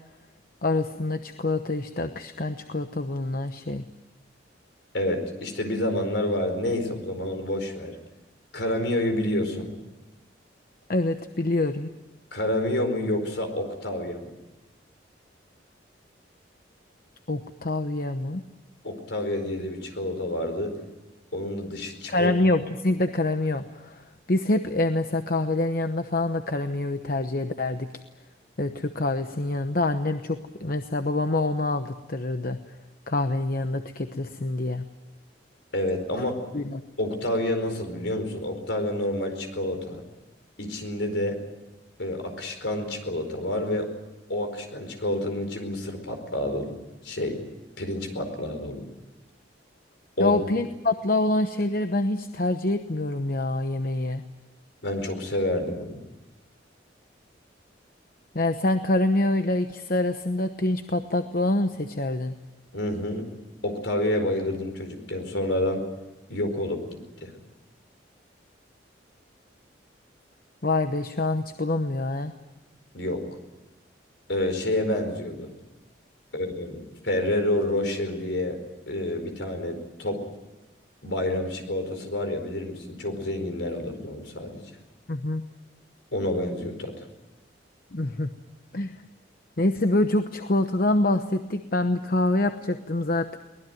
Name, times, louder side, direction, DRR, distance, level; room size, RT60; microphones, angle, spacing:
voice 1, 0.6-3.8 10.9-11.9 17.3-18.4 22.1-27.9 28.6-32.6 33.1-34.8 36.1-36.2 36.5-36.8 50.2-54.2 58.3-62.4 70.6-72.3 85.1-85.4 87.9-88.3 88.7-89.0 89.6-93.4, left 2 dB, 50° left, 8 dB, 1.0 m, -26 dB
voice 2, 4.9-8.0 8.5-9.7 12.3-14.3 18.8-20.8 21.3-22.3 35.7-36.4 37.0-40.0 40.6-41.4 42.0-43.9 44.3-46.8 47.0-47.4 47.8-48.9 50.2-50.4 54.8-56.0 62.7-63.3 63.6-65.8 66.3-67.3 72.9-73.3 74.3-75.5 76.3-78.6 78.9-80.2 81.0-84.7 86.1-87.0, left 1 dB, 70° left, 6 dB, 4.7 m, -28 dB
23.5 x 20.0 x 9.2 m, 1.0 s
head